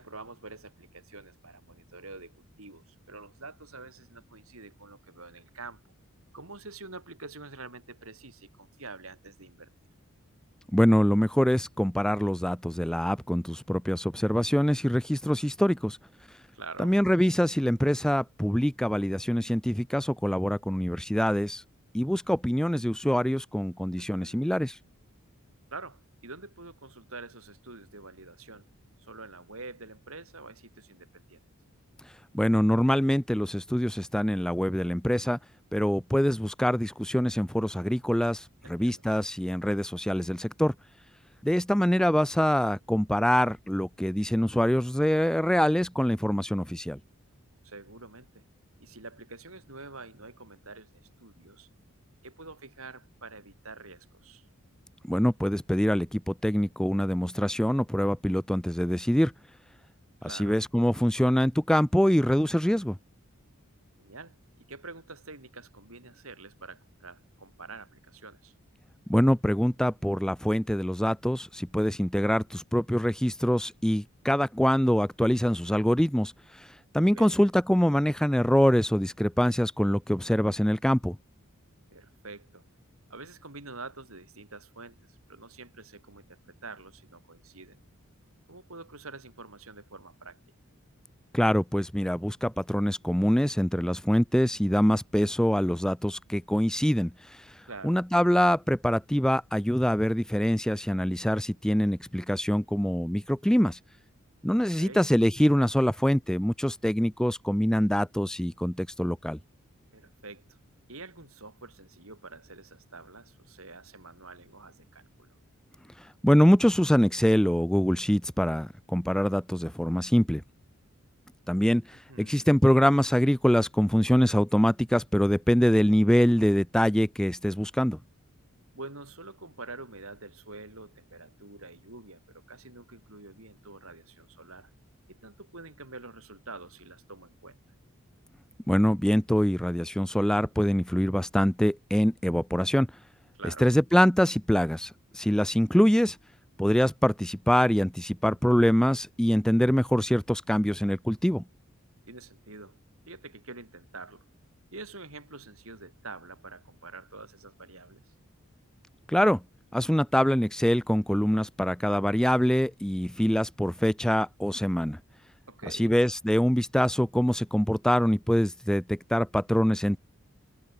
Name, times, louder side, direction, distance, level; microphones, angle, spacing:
voice 1, 0.0-5.8 6.3-9.7 16.5-16.9 24.0-24.5 25.7-28.7 29.0-31.4 38.6-39.0 47.6-48.4 48.8-50.9 51.2-51.7 52.2-54.4 60.2-60.6 64.0-64.4 64.7-68.5 77.1-77.3 81.9-82.6 83.1-87.8 88.5-90.4 97.7-98.0 104.8-105.0 109.9-110.5 110.9-115.3 121.9-122.5 128.7-134.7 135.1-137.6 143.3-143.7 152.1-152.8 153.1-154.2 154.7-158.1 165.5-166.0, right 3 dB, 75° right, 7.0 m, -46 dB
voice 2, 10.7-16.0 16.8-21.6 21.9-24.8 32.3-35.4 35.7-40.7 41.4-47.0 55.1-59.3 60.2-63.0 69.1-76.7 76.9-81.2 91.3-97.4 97.8-103.8 104.4-109.4 116.2-120.4 121.5-128.0 138.7-142.9 143.6-146.2 146.6-151.4 159.1-159.4 159.7-165.0 165.7-170.0, equal, 5° left, 0.5 m, -24 dB
head